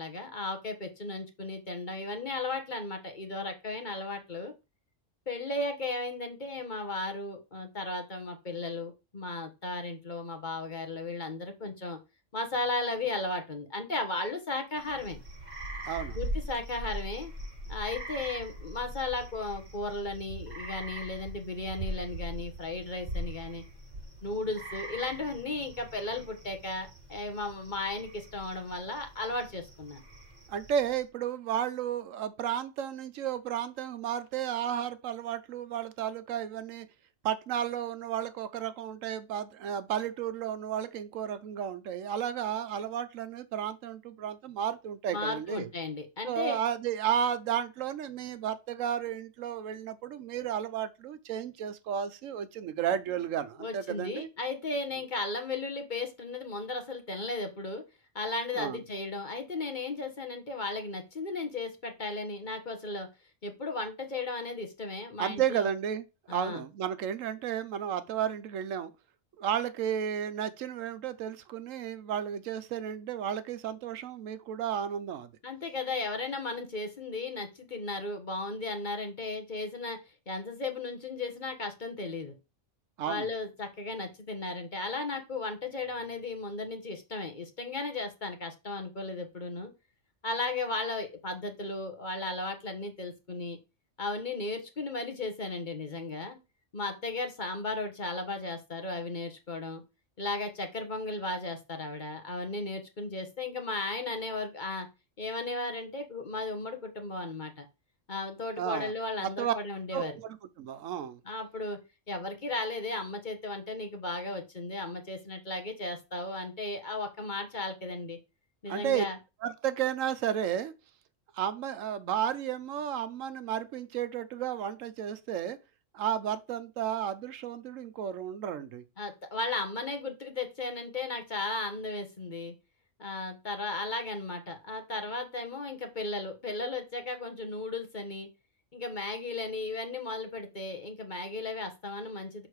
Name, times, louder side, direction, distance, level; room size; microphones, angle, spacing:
voice 1, 0.0-4.5 5.3-12.0 12.3-15.2 16.1-17.3 17.7-23.6 24.2-30.0 45.1-46.6 53.6-57.8 58.1-63.1 63.4-65.7 66.3-66.6 75.4-80.0 80.3-82.3 83.1-89.7 90.2-93.6 94.0-96.4 96.7-99.8 100.2-104.9 105.2-107.6 108.1-110.2 111.3-111.8 112.1-118.2 118.6-119.2 129.0-132.5 133.0-138.3 138.7-142.5, left 2 dB, 40° left, 1.3 m, -35 dB
sound 1, 14.8-31.0, right 1 dB, 35° right, 2.5 m, -41 dB
voice 2, 15.8-16.2 30.5-36.9 37.2-45.7 46.3-54.3 58.5-58.8 65.2-68.9 69.4-75.3 83.0-83.3 108.6-108.9 109.2-109.5 109.9-111.2 118.7-119.0 119.4-120.7 121.3-125.6 125.9-128.8, right 9 dB, 85° right, 1.1 m, -33 dB
6.4 x 3.9 x 4.7 m
omnidirectional pair, 1.3 m